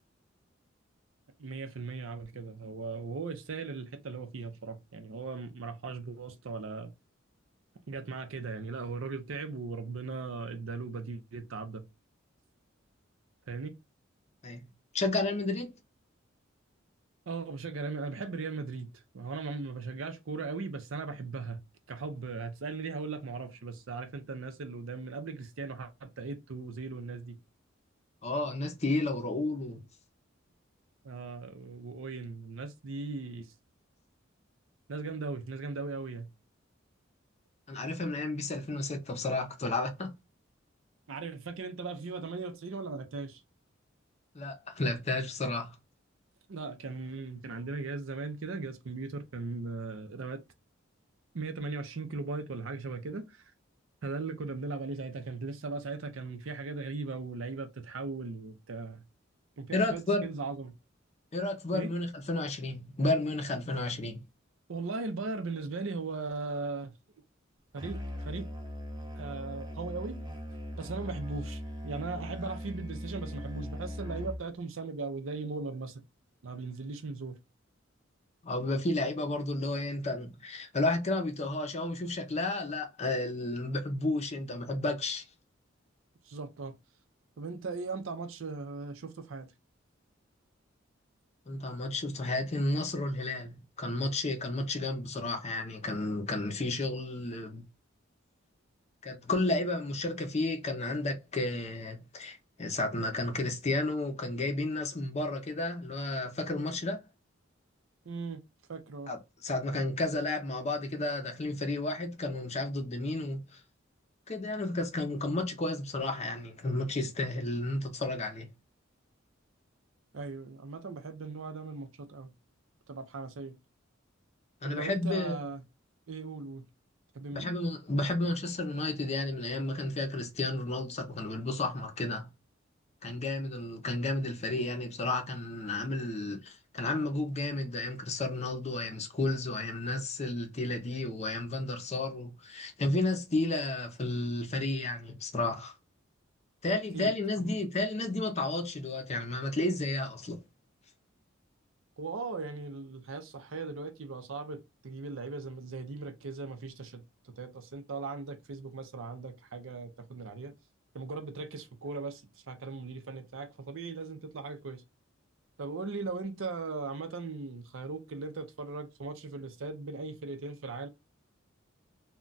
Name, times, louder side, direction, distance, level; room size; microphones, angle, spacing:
voice 1, 1.4-6.9 7.9-11.8 13.5-13.7 17.3-18.9 19.1-21.6 21.9-27.4 31.0-33.5 34.9-36.3 41.1-43.4 46.5-50.4 51.3-53.4 54.0-59.0 59.6-60.7 61.7-61.9 64.7-66.9 67.7-68.5 69.2-70.2 70.8-76.0 76.4-77.4 86.3-86.8 87.4-89.5 108.1-108.4 108.7-109.1 120.1-122.3 122.9-123.6 124.6-125.7 126.1-126.7 127.1-127.5 146.9-147.6 152.0-160.5 160.9-164.8 165.6-170.9, right 4 dB, 85° right, 0.6 m, -38 dB
voice 2, 14.9-15.7 28.2-29.8 37.7-40.1 44.3-45.8 59.7-60.3 61.3-64.2 78.4-85.2 91.5-97.6 99.0-107.0 109.1-113.6 114.3-118.5 124.6-125.4 127.3-132.3 133.0-145.7 146.6-150.4, left 2 dB, 35° left, 0.6 m, -32 dB
Musical instrument, 67.8-74.6, equal, 20° right, 0.6 m, -39 dB
2.3 x 2.2 x 3.8 m
head